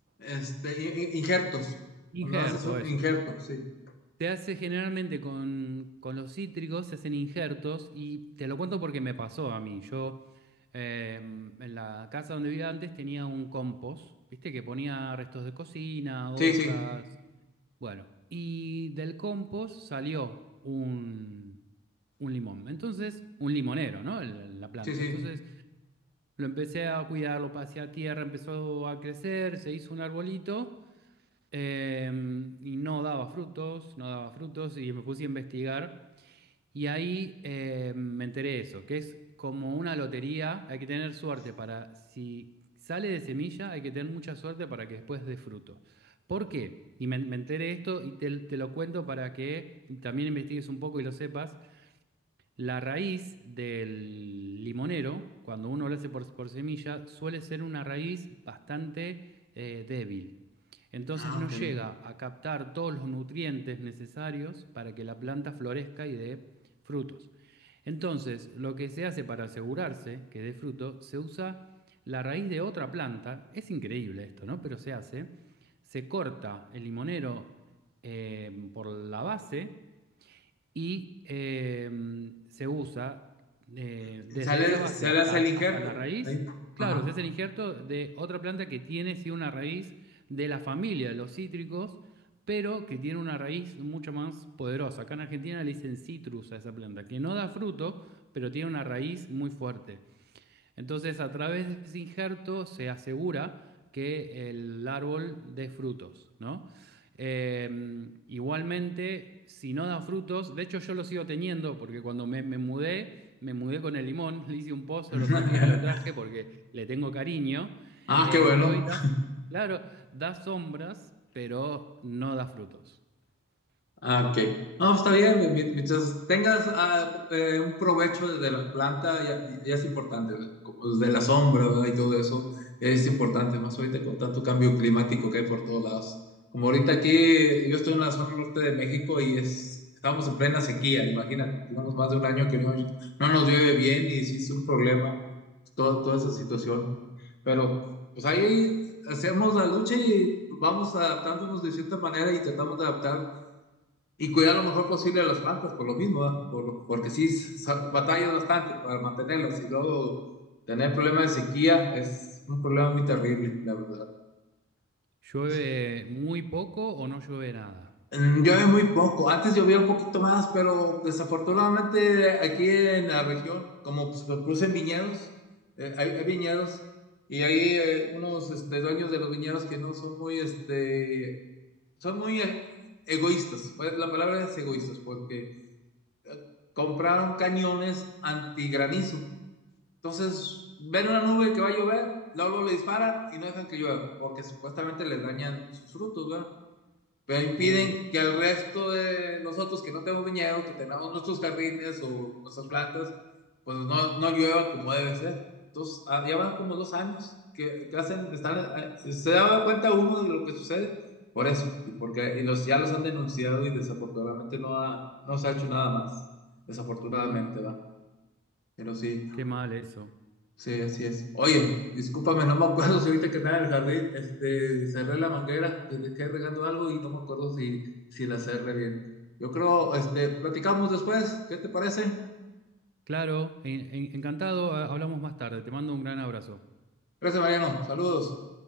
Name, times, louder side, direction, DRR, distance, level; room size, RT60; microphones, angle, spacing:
voice 1, 0.2-1.7 2.2-3.6 16.4-16.8 24.8-25.3 61.2-61.7 84.3-85.9 86.2-86.4 86.8-87.0 115.1-116.0 118.1-119.1 124.0-136.1 136.5-139.8 140.0-142.9 143.2-145.2 145.8-146.9 147.5-147.7 148.2-153.2 154.2-160.1 160.7-162.1 162.5-164.1 168.1-175.3 175.8-176.8 177.3-181.3 182.0-182.6 183.1-185.4 186.3-186.4 186.8-189.2 190.0-195.6 195.9-196.5 197.3-203.1 203.7-205.4 205.7-207.3 207.6-210.9 211.3-216.1 216.7-217.7 218.8-219.2 220.6-227.8 228.1-229.0 229.4-232.2 237.2-238.3, left 2 dB, 50° left, 6 dB, 1.5 m, -26 dB
voice 2, 2.1-3.0 4.2-10.2 10.7-14.1 14.4-17.0 17.8-18.0 18.3-20.4 20.6-21.6 22.2-25.4 26.4-30.7 31.5-36.0 36.2-36.4 36.7-41.9 42.2-42.5 42.9-46.7 47.0-51.6 52.6-59.2 59.6-60.3 60.9-66.4 66.9-67.2 67.6-71.6 72.1-75.3 75.9-77.5 78.0-79.7 80.3-80.4 80.8-83.2 83.7-86.4 86.8-91.9 92.5-98.0 98.3-100.0 100.8-103.6 103.9-106.1 106.4-113.1 113.4-119.0 119.5-121.0 121.3-122.9 145.9-146.6 165.2-167.9 197.6-198.0 217.1-217.8 219.4-220.1 233.1-236.6, right 3 dB, 50° right, 14 dB, 0.6 m, -35 dB
20.5 x 7.9 x 5.5 m, 1.1 s
head